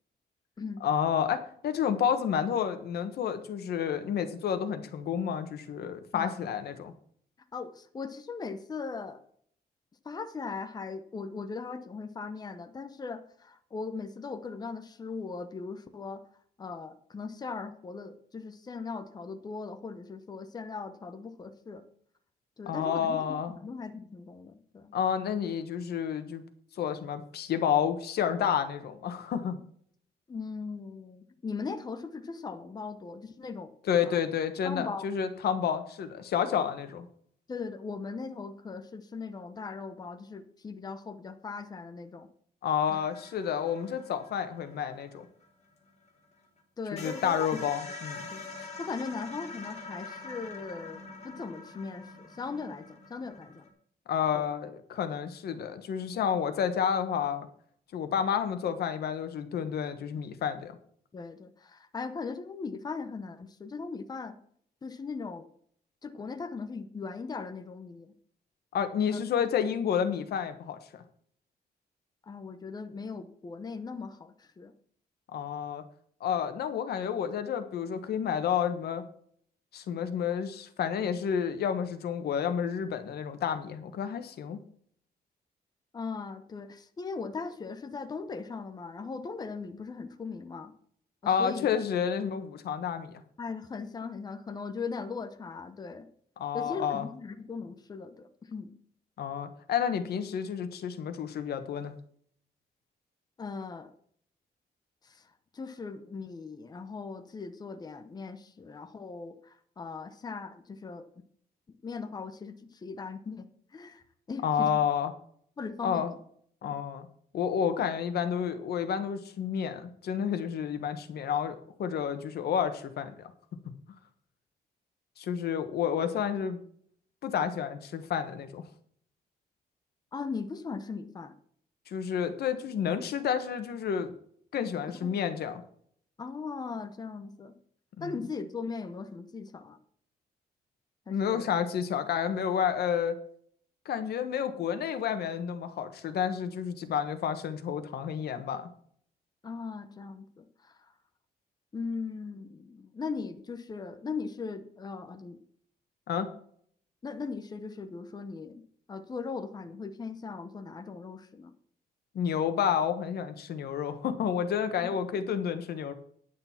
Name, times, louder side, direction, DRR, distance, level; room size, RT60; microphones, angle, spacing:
voice 1, 0.8-6.9 22.7-23.5 24.9-26.4 26.8-29.6 33.9-37.1 42.6-45.3 46.9-48.2 54.1-57.5 57.9-60.7 68.7-71.0 75.3-75.8 76.2-79.0 79.7-84.6 91.3-93.2 96.4-97.1 99.2-101.9 114.4-115.1 115.8-116.1 116.6-117.1 117.3-123.3 125.2-126.6 127.2-128.6 131.9-134.1 134.5-135.6 138.0-138.1 141.1-143.2 143.8-148.7 156.1-156.3 162.1-165.9, left 8 dB, 75° left, 10 dB, 1.3 m, -30 dB
voice 2, 7.5-9.2 10.0-16.2 16.6-21.8 22.6-24.9 30.3-33.7 34.0-34.2 34.6-35.1 35.4-35.5 37.5-42.3 42.9-43.0 46.8-47.9 48.3-53.6 54.3-54.5 61.1-64.3 64.8-65.5 66.0-68.1 69.1-69.2 72.3-74.7 85.9-90.7 91.2-91.7 93.4-96.1 96.5-98.7 103.4-103.9 105.0-111.1 111.8-113.5 113.7-114.8 115.6-116.2 116.6-116.8 130.1-131.4 134.9-135.2 136.2-137.5 138.0-139.8 141.1-141.5 149.4-150.9 151.7-155.4 157.0-158.6 158.9-161.5 164.8-164.9, left 4 dB, 25° left, 9 dB, 0.8 m, -39 dB
sound 1, 42.9-46.2 46.6-46.7 47.0-53.7, left 3 dB, 40° left, 2.4 m, -45 dB
10.0 x 6.8 x 5.7 m, 0.62 s
cardioid pair, 160°, 17 cm